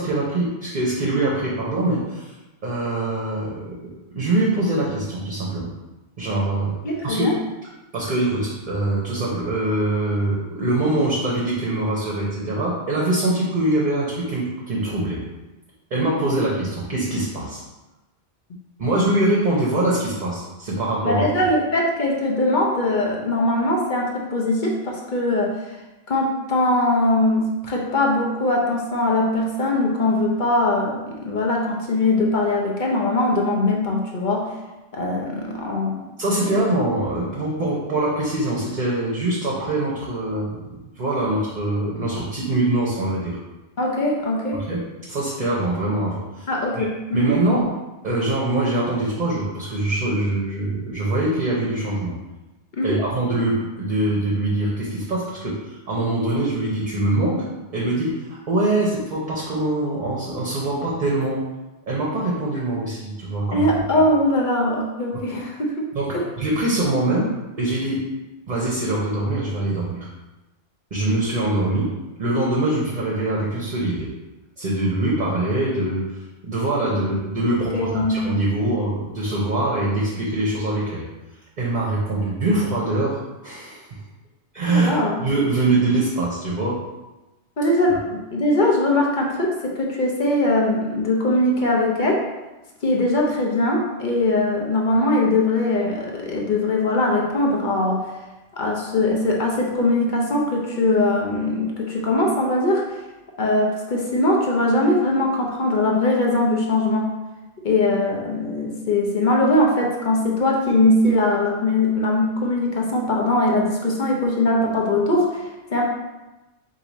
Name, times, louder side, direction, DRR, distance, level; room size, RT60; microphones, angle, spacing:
voice 1, 0.0-2.3 2.6-3.8 4.1-5.7 6.2-6.8 7.0-7.3 7.9-15.2 15.9-17.6 18.8-21.2 36.2-43.4 44.5-46.5 46.8-47.7 48.0-52.2 52.8-57.5 57.7-61.4 61.9-63.8 65.3-65.4 65.9-68.1 68.5-70.1 70.9-71.9 72.2-74.1 74.6-76.0 76.4-81.0 81.6-84.0 84.5-84.9 85.2-86.8, right 2 dB, 45° right, -4 dB, 0.8 m, -23 dB
voice 2, 6.8-7.3 16.3-16.4 21.0-25.6 26.1-34.5 34.9-36.0 43.8-44.6 46.5-47.3 52.8-53.0 63.5-65.7 66.1-66.2 77.7-78.2 84.7-85.2 87.6-92.2 92.8-98.0 98.5-102.8 103.4-107.1 107.6-115.4 115.7-115.8, left 2 dB, 50° left, -1 dB, 0.7 m, -21 dB
4.7 x 2.7 x 4.0 m, 1.1 s
omnidirectional pair, 1.2 m